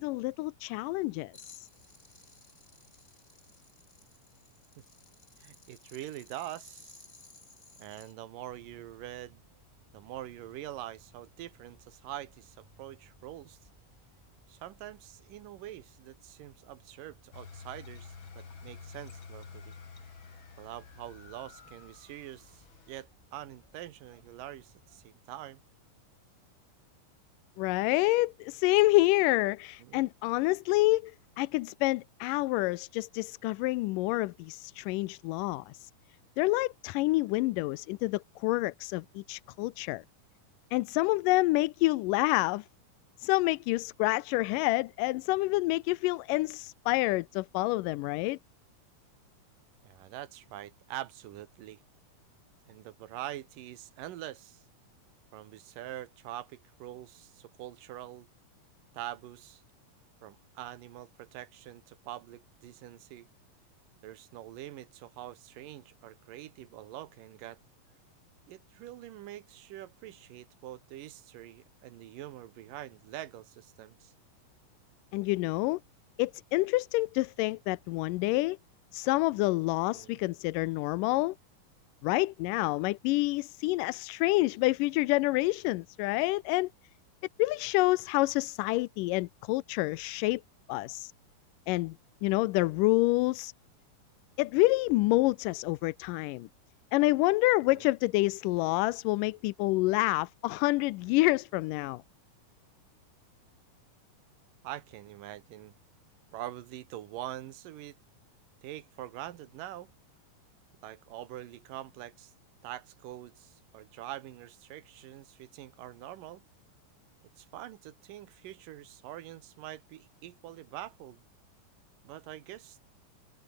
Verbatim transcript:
the little challenges. It really does. And the more you read, the more you realize how different societies approach roles, sometimes in ways that seems absurd to outsiders but make sense locally. I love how loss can be serious yet unintentionally hilarious at the same time. Right? Same here. And honestly, I could spend hours just discovering more of these strange laws. They're like tiny windows into the quirks of each culture. And some of them make you laugh, some make you scratch your head, and some even make you feel inspired to follow them, right? Yeah, that's right, absolutely. And the variety is endless. From bizarre traffic rules to cultural taboos, from animal protection to public decency, there's no limit to how strange or creative a law can get. It really makes you appreciate both the history and the humor behind legal systems. And you know, it's interesting to think that one day, some of the laws we consider normal right now might be seen as strange by future generations, right? And it really shows how society and culture shape us. And, you know, the rules, it really molds us over time. And I wonder which of today's laws will make people laugh a hundred years from now. I can imagine probably the ones we take for granted now, like overly complex tax codes or driving restrictions we think are normal. It's funny to think future historians might be equally baffled, but I guess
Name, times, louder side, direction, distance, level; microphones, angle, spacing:
voice 1, 0.0-1.3 1.6-1.7 27.6-31.1 31.4-35.7 36.4-40.0 40.7-42.6 43.2-48.4 75.1-75.8 76.2-78.6 78.9-81.4 82.0-86.7 87.4-90.4 90.7-91.1 91.7-91.9 92.2-93.5 94.4-96.5 96.9-102.0, left 20 dB, 85° left, 2.2 m, -28 dB
sound 1, 1.3-8.1, left 3 dB, 20° left, 3.4 m, -57 dB
voice 2, 5.4-7.1 7.8-9.4 9.9-13.6 14.5-19.7 20.6-25.6 29.8-30.1 49.8-51.8 52.7-54.6 55.3-58.3 58.9-59.6 60.2-63.3 64.0-67.6 68.5-74.1 79.9-80.2 97.7-97.9 104.6-105.7 106.3-108.0 108.6-109.9 110.8-112.3 112.6-116.4 117.4-121.2 122.0-122.8, right 13 dB, 90° right, 2.9 m, -44 dB
sound 2, 8.5-25.1, right 1 dB, 10° right, 6.0 m, -64 dB
sound 3, 17.3-23.0, left 5 dB, 40° left, 3.5 m, -49 dB
omnidirectional pair, 3.7 m